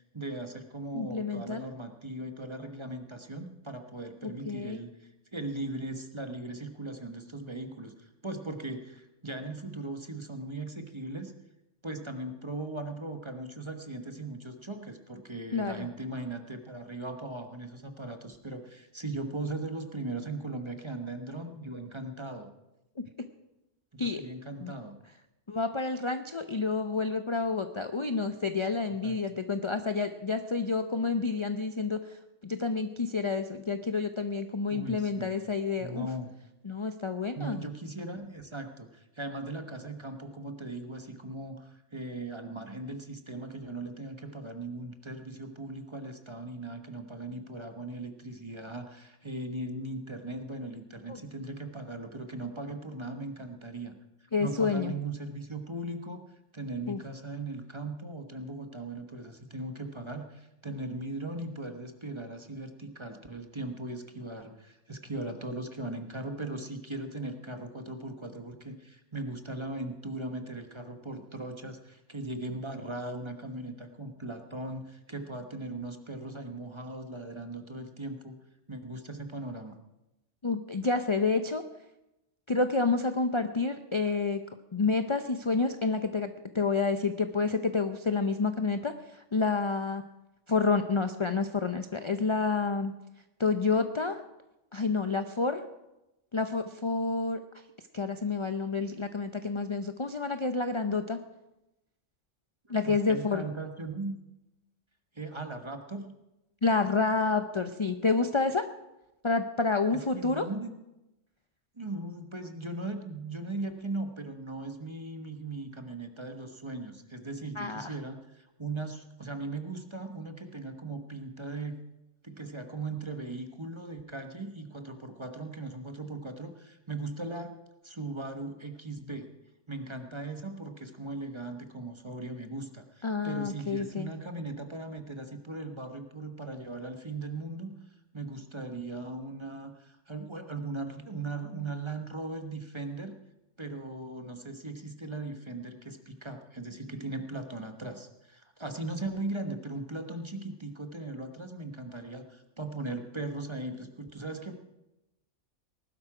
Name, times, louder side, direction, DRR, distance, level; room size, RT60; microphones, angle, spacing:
voice 1, 0.0-11.3 11.8-22.5 23.9-25.0 29.0-29.4 34.7-35.4 35.8-36.3 37.4-54.0 54.4-56.2 56.5-78.4 78.7-79.8 102.6-104.2 105.1-106.1 110.1-110.7 111.8-121.8 122.2-127.6 127.8-129.3 129.7-137.7 138.1-143.2 143.6-154.5, right 2 dB, 25° right, 6 dB, 1.2 m, -38 dB
voice 2, 0.9-1.7 4.2-4.8 15.5-15.9 23.0-23.1 24.0-24.2 24.6-24.7 25.5-32.2 32.4-36.1 36.6-37.6 51.1-51.2 54.3-54.9 56.9-57.0 80.4-81.6 82.5-84.4 84.7-90.0 90.5-92.9 93.4-94.2 94.7-95.6 96.3-97.4 97.9-101.2 102.7-103.4 106.6-108.7 109.2-110.5 117.6-117.9 133.0-134.1, left 4 dB, 35° left, 8 dB, 0.6 m, -29 dB
19.5 x 12.5 x 4.9 m, 0.96 s
omnidirectional pair, 1.3 m